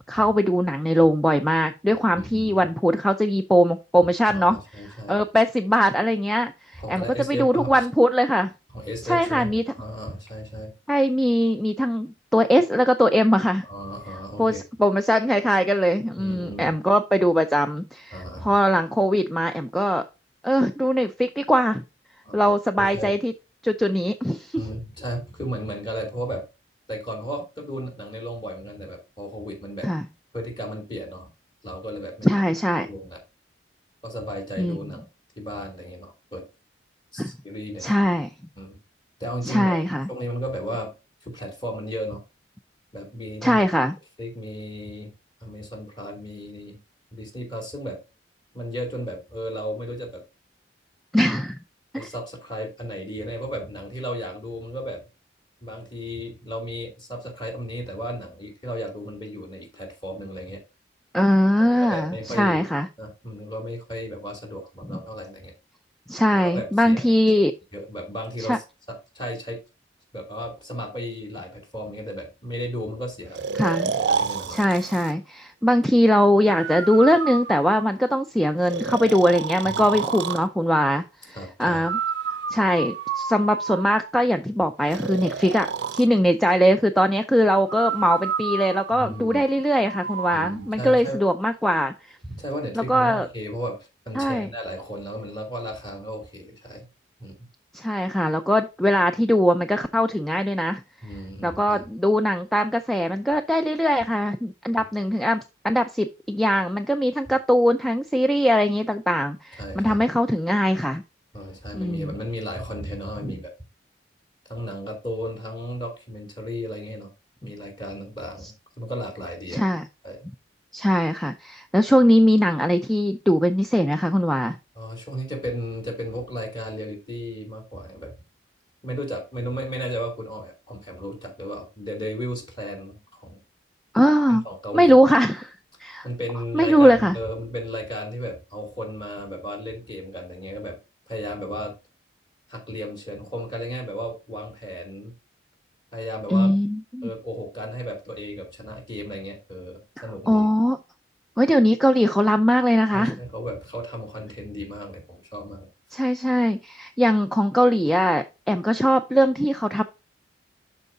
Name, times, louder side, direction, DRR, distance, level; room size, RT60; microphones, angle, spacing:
voice 1, 0.1-8.5 9.0-9.6 10.9-13.6 14.4-20.0 20.4-21.8 22.3-23.3 23.6-24.6 29.8-30.0 32.2-32.9 34.6-34.8 37.2-37.3 37.8-38.3 39.4-40.1 43.4-43.9 51.1-51.6 51.9-52.1 61.1-62.9 66.1-67.5 68.5-68.6 73.5-73.9 74.5-82.0 82.5-92.2 92.8-93.3 94.2-94.5 97.7-100.8 101.4-111.0 111.7-112.1 119.5-119.8 120.7-124.6 133.9-134.4 134.7-135.5 135.8-136.1 136.5-137.1 146.3-147.1 150.3-150.8 151.4-153.2 155.9-159.8, equal, ahead, 8 dB, 0.4 m, -21 dB
voice 2, 2.2-2.6 4.3-5.2 6.8-7.8 8.7-10.7 13.6-14.6 16.2-16.7 18.1-18.5 22.2-22.5 22.8-23.1 24.5-26.5 26.9-29.9 30.3-31.3 31.6-32.3 32.8-33.2 34.0-35.0 35.4-36.4 37.1-37.9 38.6-38.8 39.2-39.8 40.1-40.9 41.2-42.2 42.9-43.6 44.2-45.1 45.4-46.8 47.1-48.0 48.5-50.2 52.0-55.0 55.6-60.6 61.8-62.7 63.0-65.5 66.3-67.1 67.7-68.6 68.9-69.6 70.1-73.4 74.0-74.6 79.6-79.8 81.3-81.8 88.9-89.4 90.3-91.2 92.2-96.9 97.2-97.5 101.0-101.9 109.5-110.0 111.3-113.5 114.5-117.1 117.4-119.6 120.0-120.3 124.7-128.1 128.8-133.4 134.3-135.0 136.0-140.8 141.1-141.8 142.5-145.1 145.9-146.5 147.0-150.4 152.9-155.7, equal, 25° left, 1 dB, 3.0 m, -34 dB
Breathing, 73.3-75.1 76.5-78.1 78.7-80.5 81.9-84.1 84.9-86.1 87.7-90.5, right 6 dB, 70° right, 0.5 m, -29 dB
12.0 x 4.5 x 2.7 m, 0.28 s
head